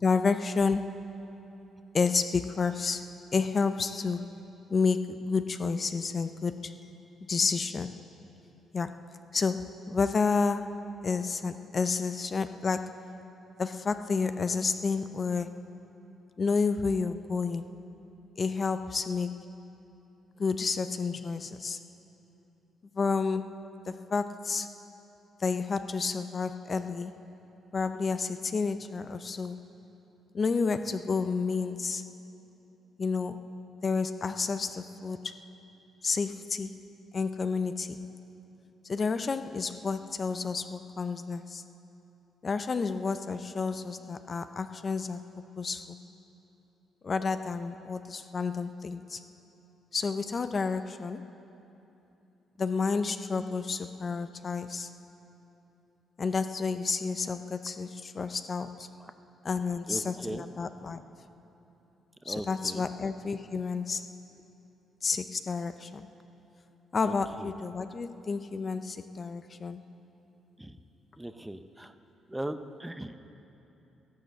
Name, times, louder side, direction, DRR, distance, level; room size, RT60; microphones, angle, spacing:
voice 1, 0.0-0.9 1.9-4.3 4.7-6.8 7.3-8.0 8.7-9.0 9.3-10.8 11.0-13.0 13.6-15.6 16.4-17.7 18.4-19.5 20.4-21.8 22.9-23.5 23.9-24.7 25.4-27.2 27.7-29.7 30.3-32.0 33.0-33.5 33.8-35.4 36.0-36.8 37.1-38.0 38.8-41.6 42.4-45.2 45.6-46.0 47.0-49.2 49.9-51.3 52.6-54.9 56.2-58.9 59.4-61.0 62.3-64.1 65.0-66.1 66.9-69.8, left 4 dB, 40° left, 10 dB, 0.6 m, -30 dB
voice 2, 59.9-60.5 62.2-62.8 67.0-67.5 70.6-70.8 71.2-72.0 72.3-73.2, right 1 dB, 10° right, 10 dB, 0.7 m, -39 dB
13.0 x 11.5 x 7.8 m, 2.9 s
cardioid pair, 90°, 0 cm